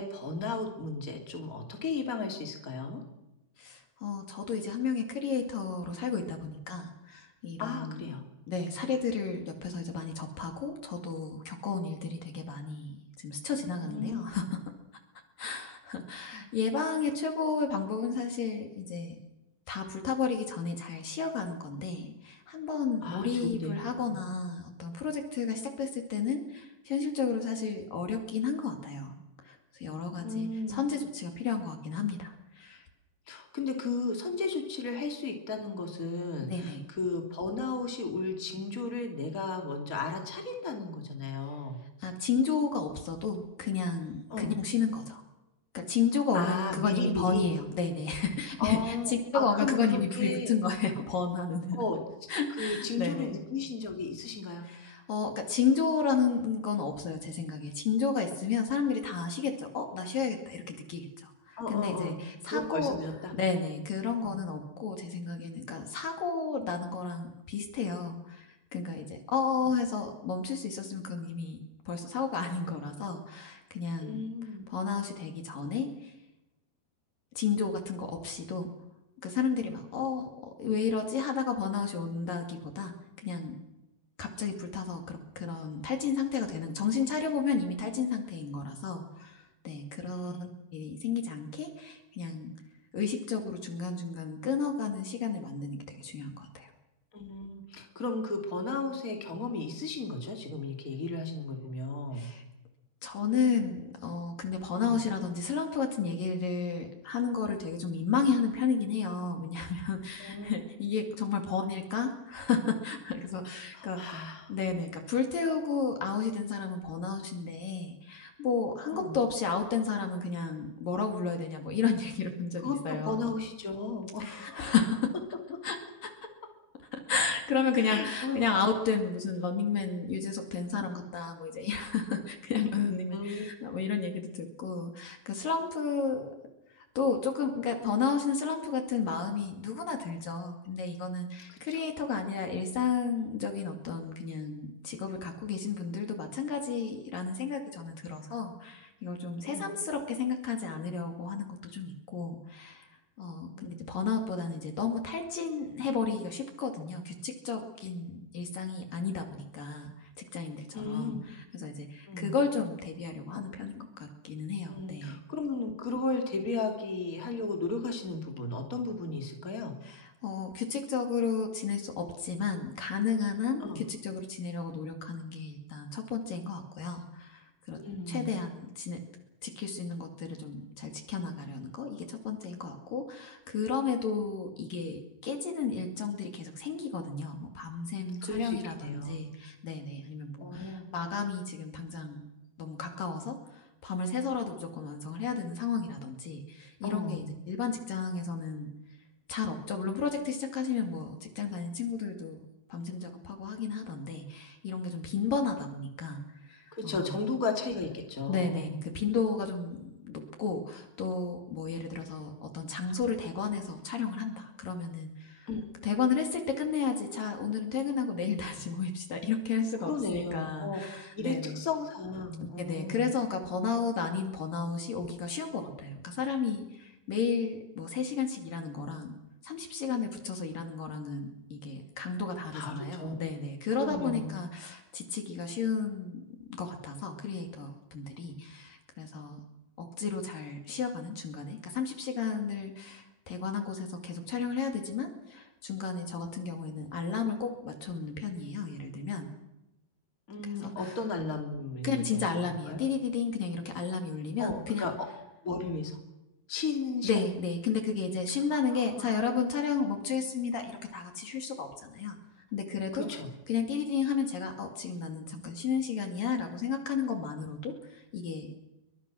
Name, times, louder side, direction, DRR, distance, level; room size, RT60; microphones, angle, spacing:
voice 1, 0.0-3.0 7.6-8.2 13.8-14.3 16.3-16.4 23.0-23.8 24.1-24.2 30.2-30.8 33.3-41.8 44.3-44.5 46.3-47.6 48.6-50.5 51.8-52.0 52.5-54.7 61.6-62.2 62.5-63.3 64.2-64.4 69.6-69.7 74.0-74.7 90.2-90.5 97.1-102.3 104.7-105.0 110.2-110.6 113.7-114.5 118.9-119.2 122.6-124.7 127.8-128.5 133.1-133.6 141.5-141.8 149.4-149.7 153.6-153.8 160.7-161.3 162.1-162.3 164.7-169.8 173.6-173.8 177.8-178.3 188.2-189.3 190.4-190.9 196.8-197.3 206.7-208.8 215.5-215.6 219.8-220.8 221.1-223.1 232.5-233.3 233.7-234.3 238.2-238.4 250.3-252.9 254.4-255.1 255.4-256.0 256.5-257.1 258.5-259.2 262.9-263.3, left 4 dB, 20° left, 3 dB, 3.0 m, -35 dB
voice 2, 3.6-8.1 8.5-14.6 15.4-19.2 19.7-32.9 36.4-36.8 42.0-45.2 45.7-51.8 52.3-53.4 54.7-63.0 63.3-71.6 71.9-74.2 74.7-76.1 77.4-78.7 79.2-80.3 80.6-83.6 84.2-92.5 92.9-96.7 102.1-102.4 103.0-123.3 124.2-125.1 125.6-125.8 126.0-126.1 126.9-136.3 136.7-152.9 153.2-165.2 169.9-177.8 178.1-179.0 179.4-192.3 192.6-198.7 199.3-202.4 202.7-207.2 208.3-215.5 215.8-221.6 222.6-229.1 229.4-236.2 236.5-239.4 239.8-249.3 250.6-250.9 251.8-254.8 257.0-262.2 262.5-263.1 263.5-268.5, left 6 dB, 55° left, 4 dB, 3.9 m, -32 dB
29.0 x 24.0 x 6.4 m, 0.96 s
omnidirectional pair, 4.8 m